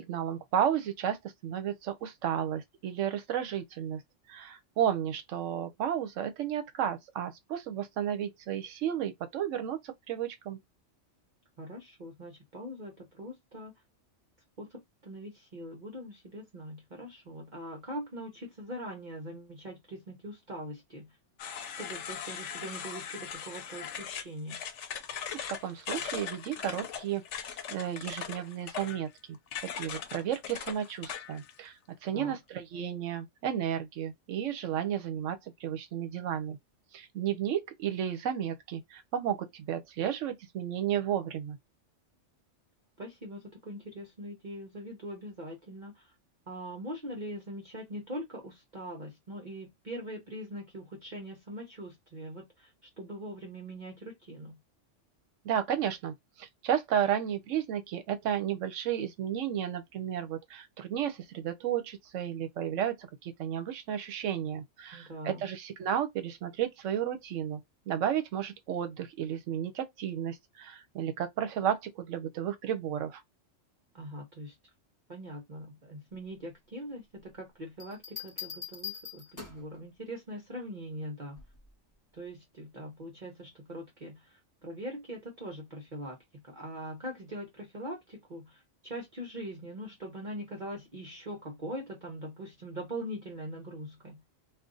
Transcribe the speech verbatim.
Сигналом к паузе часто становится усталость или раздражительность. Помни, что пауза– это не отказ, а способ восстановить свои силы и потом вернуться к привычкам. Хорошо, значит, пауза это просто способ восстановить силы. Буду у себя знать. Хорошо. А как научиться заранее замечать признаки усталости, чтобы просто уже себя не довести до какого-то ощущения? И в таком случае веди короткие э, ежедневные заметки, такие вот проверки самочувствия. Оцени Так, настроение, энергию и желание заниматься привычными делами. Дневник или заметки помогут тебе отслеживать изменения вовремя. спасибо за такую интересную идею. Заведу обязательно. А можно ли замечать не только усталость, но и первые признаки ухудшения самочувствия, вот чтобы вовремя менять рутину? Да, конечно. Часто ранние признаки– это небольшие изменения, например, вот труднее сосредоточиться или появляются какие-то необычные ощущения. Да. Это же сигнал пересмотреть свою рутину, добавить может отдых или изменить активность, или как профилактику для бытовых приборов. Ага, то есть понятно. Э, Сменить активность это как профилактика для бытовых э, приборов. Интересное сравнение, да. То есть, э, да, получается, что короткие проверки это тоже профилактика. А как сделать профилактику частью жизни, ну, чтобы она не казалась еще какой-то там, допустим, дополнительной нагрузкой?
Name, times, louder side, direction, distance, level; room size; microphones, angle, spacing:
voice 1, 0.0-4.0 4.3-10.6 25.5-27.2 27.7-29.4 29.7-31.7 32.0-36.6 36.9-41.6 55.4-67.6 67.9-73.2, right 9 dB, 80° right, 1.0 m, -33 dB
voice 2, 11.6-13.7 14.6-21.2 21.8-24.6 32.1-32.4 43.0-46.1 46.5-52.7 53.0-54.6 64.9-65.4 73.9-74.5 75.1-81.4 82.1-94.2, equal, 40° right, 0.9 m, -42 dB
sound 1, 21.4-31.5, left 8 dB, 70° left, 0.9 m, -40 dB
sound 2, 77.8-79.8 81.4-81.7, left 8 dB, 30° left, 1.3 m, -42 dB
2.5 x 2.4 x 3.7 m
omnidirectional pair, 1.3 m